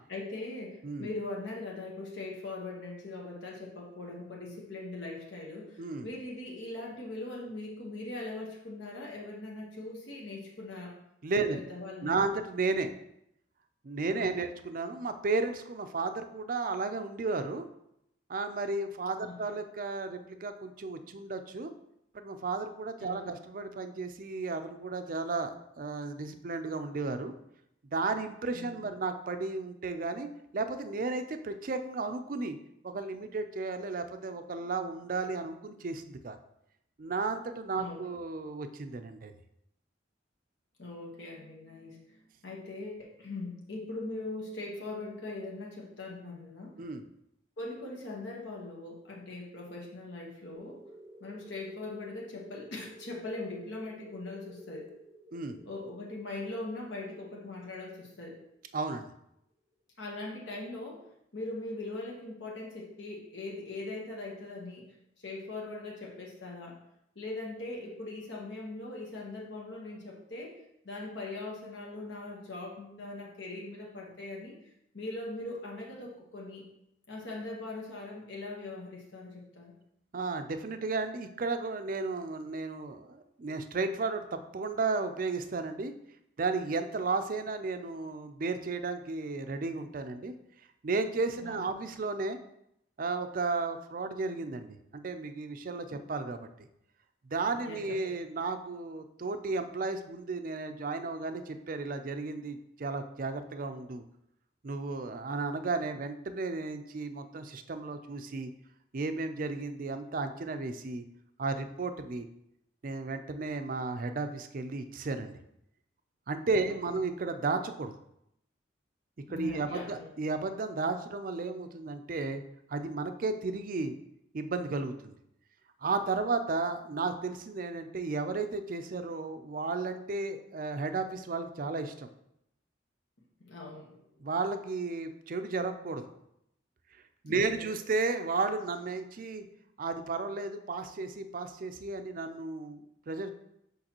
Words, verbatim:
అయితే హ్మ్. మీరు అన్నారు గదా! ఇప్పుడు స్ట్రెయిట్ ఫార్వర్డ్‌నెస్, అబద్దాలు చెప్పకపోవడం, ఒక డిసిప్లిన్డ్ లైఫ్ స్టైలు. హ్మ్. మీరిది ఇలాంటి విలువలు మీకు మీరే అలవరుచుకున్నారా? ఎవరినన్నా చూసి నేర్చుకున్నారా? మీ లేదండి. పెద్దవాళ్ళ నా నుంచి? అంతట నేనే. నేనే నేర్చుకున్నాను. మా పేరెంట్స్‌కు మా ఫాదర్ కూడా అలాగే ఉండేవారు. ఆహ్, మరి ఫాదర్ ఓకే. తాలూకా రెప్లికా కొంచెం వచ్చుండొచ్చు. బట్ మా ఫాదర్ కూడా చాలా హ్మ్. కష్టపడి పనిచేసి అతను కూడా చాలా ఆహ్, డిసిప్లిన్డ్‌గా ఉండేవారు. దాని ఇంప్రెషన్ హ్మ్. మరి నాకు పడి ఉంటే గాని, లేపోతే నేనైతే ప్రత్యేకంగా అనుకుని ఒకళ్ళని ఇమిటేట్ చేయాలి, లేపోతే ఒకళ్ళలా ఉండాలి అనుకుని చేసింది కాదు. నా అంతట నాకు ఓకే. వచ్చిందేనండి అది. ఓకే అండి. నైస్. అయితే ఇప్పుడు మీరు స్ట్రెయిట్ ఫార్వర్డ్‌గా ఏదన్నా చెప్తా అంటున్నారు గదా! హ్మ్. కొన్ని కొన్ని సందర్భాల్లో అంటే ప్రొఫెషనల్ లైఫ్‌లో మనం స్ట్రెయిట్ ఫార్వర్డ్‌గా చెప్పలే చెప్పలేం. డిప్లొమాటిక్‌గా ఉండాల్సొస్తది. హ్మ్. ఒ ఒకటి మైండ్‌లో ఉన్నా బయటికి ఒకటి మాట్లాడాల్సొస్తది. అవునండి. అలాంటి టైంలో మీరు మీ విలువలకి ఇంపార్టెన్స్ ఇచ్చి ఏది ఏదైతే అదైతదని స్ట్రెయిట్ ఫార్వర్డ్‌గా చెప్పేస్తారా? లేదంటే ఇప్పుడు ఈ సమయంలో, ఈ సందర్భంలో నేను చెప్తే దాని పర్యవసనాలు నా జాబ్ మీద, నా కెరీర్ మీద పడతాయని మీలో మీరు అణగదొక్కుకొని ఆ సందర్భానుసారం ఎలా వ్యవహరిస్తారో చెప్తారా? ఆ! డెఫినిట్‌గా అండి. ఇక్కడ గు నేను, నేను, నేను స్ట్రెయిట్ ఫార్వర్డ్ తప్పకుండా ఉపయోగిస్తానండి. దానికి ఎంత లాస్ అయినా నేను బేర్ చేయడానికి రెడీగా ఉంటానండి. నేను చేసిన ఓకే. ఆఫీస్‌లోనే ఆహ్, ఒక ఫ్రాడ్ జరిగిందండి. అంటే మీకు ఈ విషయంలో చెప్పాలి కాబట్టి. దానిని యెస్. చెప్పండి. నాకు తోటి ఎంప్లాయీస్ ముందు నేను జాయిన్ అవ్వగానే చెప్పారు. ఇలా జరిగింది. చాలా జాగ్రత్తగా ఉండు. నువ్వు అని అనగానే వెంటనే నుంచి మొత్తం సిస్టమ్‌లో చూసి, ఏమేం జరిగింది అంతా అంచనా వేసి, ఆ రిపోర్ట్‌ని నేను వెంటనే మా హెడ్ ఆఫీస్‌కెళ్ళి ఇచ్చేసానండి. అంటే ఓకే. మనం ఇక్కడ దాచకూడదు. ఇక్కడ ఈ యాహ్! అబద్ధ యాహ్! యాహ్! ఈ అబద్ధం దాచడం వల్ల ఏమవుతుందంటే, అది మనకే తిరిగి ఇబ్బంది కలుగుతుంది. ఆ తర్వాత నాకు తెలిసిందేంటంటే, ఎవరైతే చేశారో వాళ్ళంటే ఆహ్, హెడ్ ఆఫీస్ వాళ్ళకి చాలా ఇష్టం. అవును. వాళ్ళకి చెడు జరగకూడదు. నేను ఓకే. చూస్తే వాడు నన్నించి అది పర్వాలేదు పాస్ చేసి, పాస్ చేసి అని నన్ను ప్రెజర్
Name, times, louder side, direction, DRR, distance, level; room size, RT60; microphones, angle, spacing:
voice 1, 0.1-10.9 11.4-12.2 14.1-14.5 19.2-19.5 23.0-23.2 28.5-28.7 37.7-38.0 40.8-46.7 47.6-50.8 51.2-54.9 55.6-58.4 60.0-61.0 61.3-64.9 65.2-66.8 67.1-70.6 70.8-74.5 74.9-76.7 77.1-79.7 91.3-91.6 97.6-98.2 116.6-116.8 119.3-120.1 133.5-134.0 137.3-137.7, left 2 dB, 75° left, -2 dB, 1.1 m, -41 dB
voice 2, 11.2-11.6 12.0-12.9 13.8-17.7 18.3-21.7 22.1-27.3 27.9-32.6 32.8-36.4 37.0-39.3 46.8-47.0 55.3-55.6 58.7-59.1 80.1-85.9 86.4-90.3 90.8-92.4 93.0-96.4 97.3-104.0 104.6-108.5 108.9-111.0 111.4-112.3 112.8-115.4 116.3-117.9 119.3-122.4 122.7-123.9 124.3-125.2 125.8-132.1 134.2-136.1 137.2-139.4 139.8-143.3, right 3 dB, 45° right, 8 dB, 0.4 m, -33 dB
sound 1, 50.5-58.9, right 1 dB, 15° right, 0.7 m, -53 dB
6.4 x 5.3 x 2.9 m, 0.78 s
head